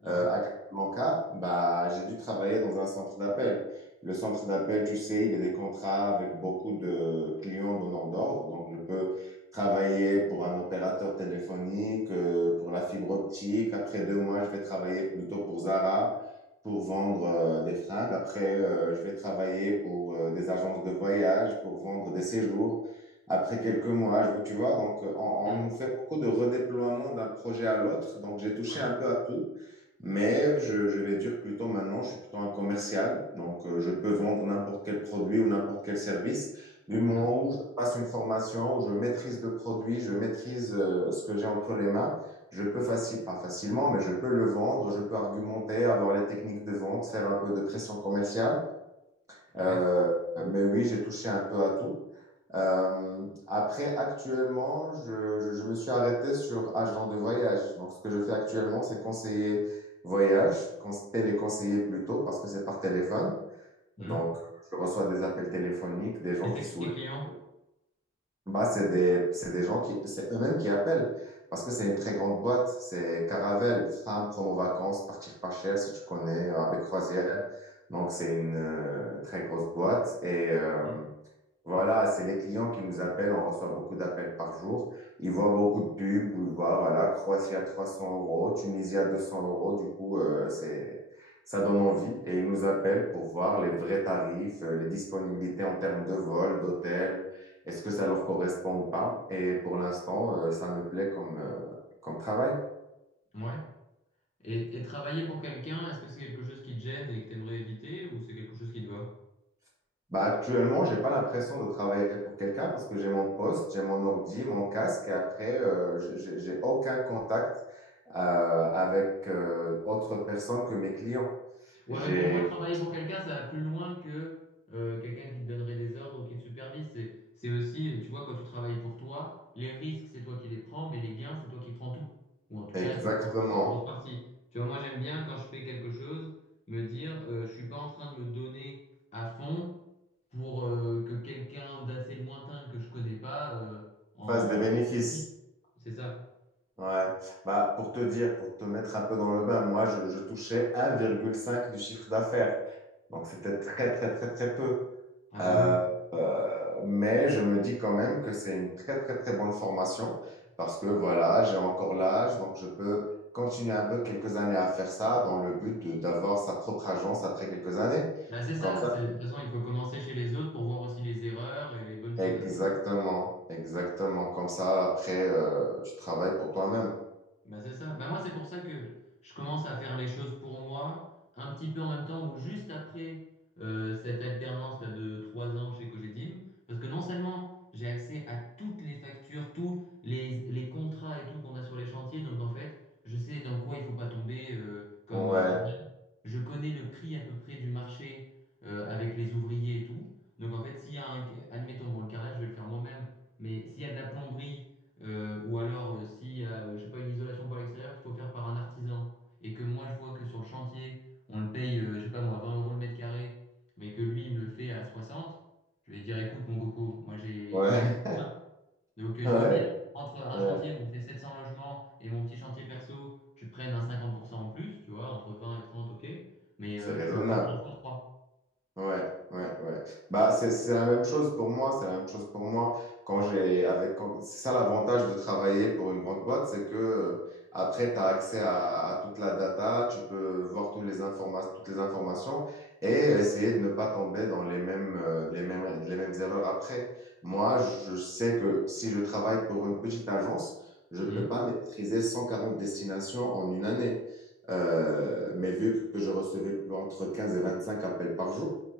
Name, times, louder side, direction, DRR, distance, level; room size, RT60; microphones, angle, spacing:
voice 1, 0.0-3.6 4.0-16.1 16.6-22.7 23.3-29.4 30.0-42.1 42.5-48.6 49.5-51.9 52.5-59.8 60.0-63.3 64.0-64.3 64.7-66.5 66.7-66.9 68.5-81.1 81.6-90.9 91.2-101.7 102.0-102.5 110.1-117.5 118.1-121.3 121.9-122.4 132.7-133.7 144.3-145.2 146.8-152.5 153.1-154.8 155.4-155.9 156.1-163.0 163.3-168.1 168.6-168.7 172.2-176.9 195.1-195.6 217.5-218.2 219.2-219.6 220.3-220.6 226.9-227.5 228.8-229.0 229.3-237.2 237.5-246.8 247.2-250.5 250.9-253.9 254.5-258.5, equal, 15° right, -5 dB, 1.0 m, -30 dB
voice 2, 66.4-67.3 80.8-81.0 103.3-103.7 104.4-109.1 121.7-124.4 124.7-132.1 132.5-134.3 134.5-136.4 136.7-138.8 139.1-139.8 140.3-143.9 144.1-144.6 145.0-145.3 145.8-146.3 155.3-155.8 168.3-172.5 177.4-181.0 181.3-183.2 183.6-192.8 193.0-195.7 196.2-198.2 198.6-203.1 203.4-204.6 205.0-211.0 211.3-213.4 213.8-215.3 215.9-217.8 218.2-218.3 219.0-226.2 226.6-228.0 251.0-251.3, equal, 30° left, -3 dB, 0.9 m, -37 dB
5.3 x 3.2 x 3.0 m, 0.89 s
head